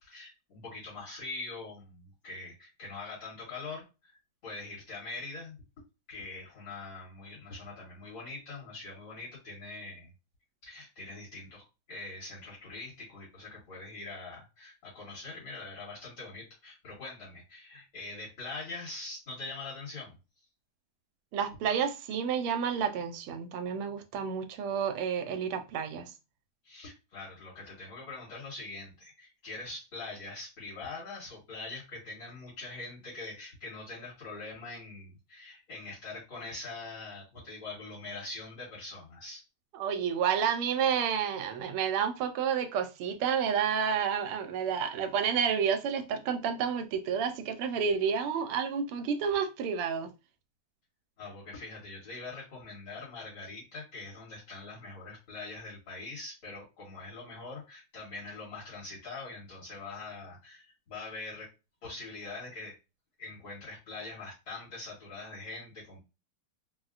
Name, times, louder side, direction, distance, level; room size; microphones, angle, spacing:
voice 1, 0.0-10.1 10.6-20.2 26.6-39.4 51.2-61.5 61.8-62.8 63.2-66.0, left 3 dB, 60° left, 2.2 m, -43 dB
voice 2, 21.3-26.1 39.7-50.1, right 7 dB, 85° right, 1.5 m, -30 dB
4.1 x 2.1 x 2.4 m
omnidirectional pair, 2.4 m